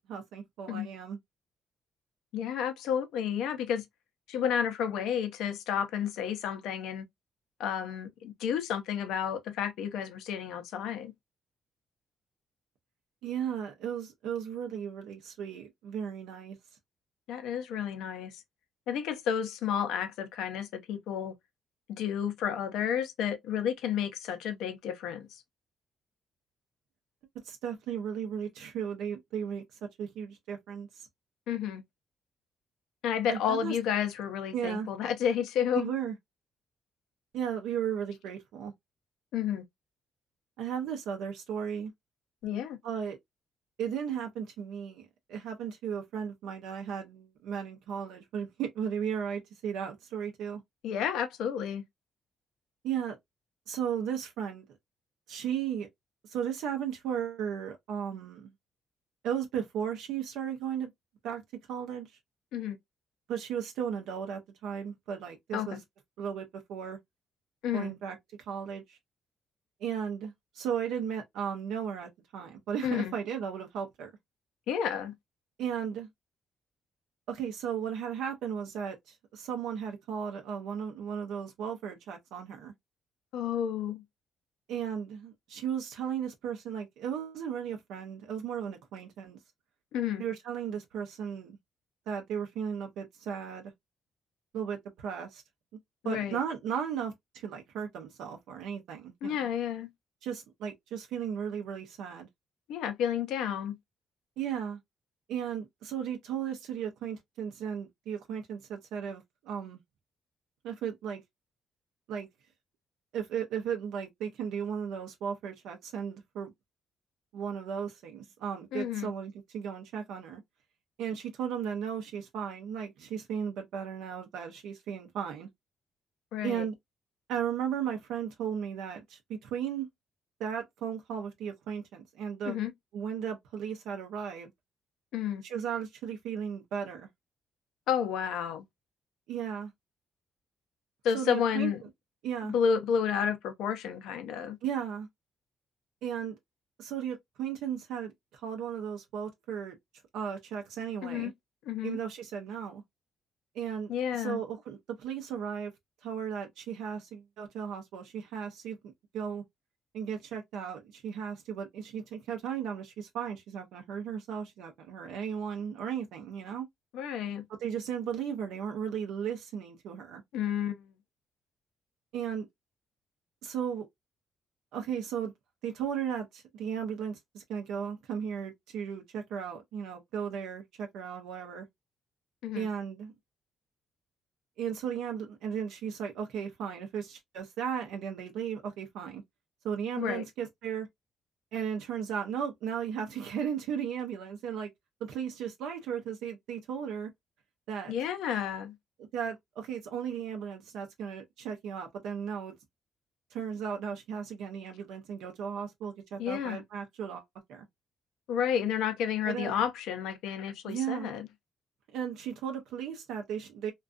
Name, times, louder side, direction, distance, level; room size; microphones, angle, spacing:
voice 1, 0.1-1.2 13.2-16.6 27.4-31.1 33.3-33.8 34.5-34.9 35.7-36.1 37.3-38.7 40.6-41.9 42.8-43.2 43.8-50.6 52.8-53.2 53.7-54.6 55.3-55.9 56.2-58.5 59.2-60.9 61.2-61.4 61.7-62.1 63.3-65.8 66.2-67.0 67.7-69.0 69.8-74.1 75.6-76.1 77.3-82.7 84.7-89.4 90.2-91.6 92.1-93.7 94.5-95.4 96.0-99.5 100.2-102.3 104.4-104.8 105.3-109.8 110.6-111.2 112.1-112.3 113.1-116.5 117.3-120.4 121.0-125.5 126.4-126.7 127.3-129.9 130.4-132.6 132.9-134.5 135.4-137.1 139.3-139.7 141.1-141.7 142.2-142.5 144.6-145.1 146.0-146.4 146.8-149.8 150.1-151.3 151.8-152.8 153.5-155.7 156.0-159.4 159.9-166.7 167.6-170.2 172.1-172.5 173.4-173.9 174.7-175.3 175.6-181.7 182.5-183.1 184.6-189.2 189.6-190.9 191.5-194.7 195.0-197.1 197.7-197.9 199.1-202.5 203.3-207.2 207.5-207.6 209.2-209.5 210.6-211.2 211.9-213.7, right 8 dB, 90° right, 0.5 m, -35 dB
voice 2, 2.3-3.8 4.3-7.0 7.6-11.1 17.3-18.3 18.9-21.3 21.9-25.4 31.5-31.8 33.0-35.9 39.3-39.6 42.4-42.8 50.8-51.8 62.5-62.8 65.5-65.8 67.6-67.9 72.8-73.1 74.7-75.1 83.3-84.0 89.9-90.2 96.0-96.4 99.2-99.9 102.7-103.8 118.7-119.1 126.3-126.7 132.5-132.7 135.1-135.4 137.9-138.6 141.0-141.8 142.4-144.6 151.0-151.3 151.7-152.0 153.9-154.4 166.9-167.4 170.3-170.8 182.4-182.7 190.0-190.2 197.9-198.7 206.2-206.6 208.3-211.3, left 8 dB, 90° left, 0.5 m, -31 dB
2.5 x 2.2 x 2.3 m
cardioid pair, 90°, 0 cm